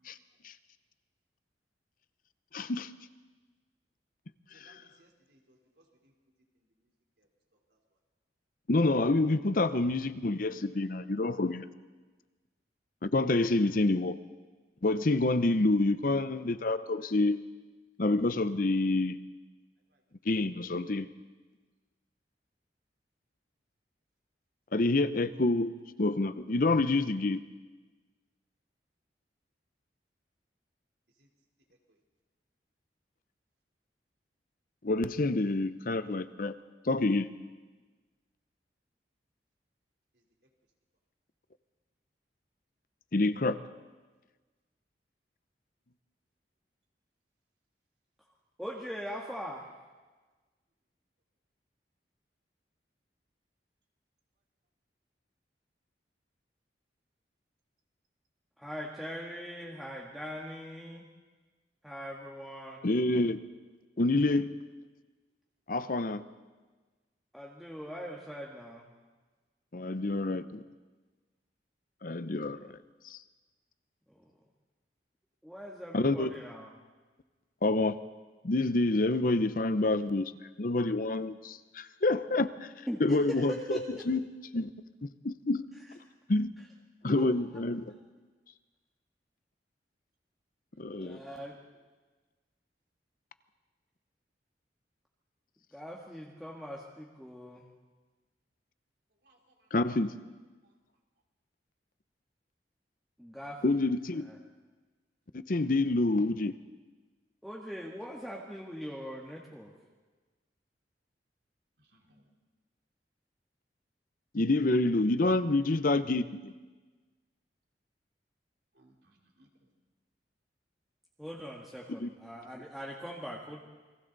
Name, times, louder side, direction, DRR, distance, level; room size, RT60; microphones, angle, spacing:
voice 1, 2.5-2.9 4.6-4.8 8.7-11.7 13.0-14.2 14.8-17.4 18.0-19.2 20.2-21.1 24.7-27.4 34.8-36.5 36.8-37.3 43.1-43.6 62.8-63.4 64.0-64.5 65.7-66.2 69.7-70.6 72.0-72.7 73.0-73.2 75.9-76.3 77.6-78.0 78.4-80.3 80.6-82.7 83.0-84.2 84.5-84.7 85.0-85.7 86.3-86.5 87.0-87.9 90.8-91.2 99.7-100.2 103.6-104.3 105.3-106.6 114.3-116.5 122.0-122.1, left 2 dB, 50° left, 13 dB, 0.8 m, -28 dB
voice 2, 4.5-6.1 7.2-7.3 31.2-31.3 99.2-99.7 111.9-112.2 118.8-119.7, right 1 dB, 70° right, 0 dB, 3.7 m, -65 dB
voice 3, 48.6-49.7 58.6-61.1 61.8-62.8 67.3-68.9 74.1-74.3 75.4-76.7 82.9-84.1 87.2-87.3 91.0-91.6 95.7-97.7 103.2-103.8 104.2-104.4 107.4-109.7 121.2-123.6, equal, ahead, -3 dB, 1.6 m, -41 dB
29.0 x 22.5 x 4.0 m, 1.3 s
head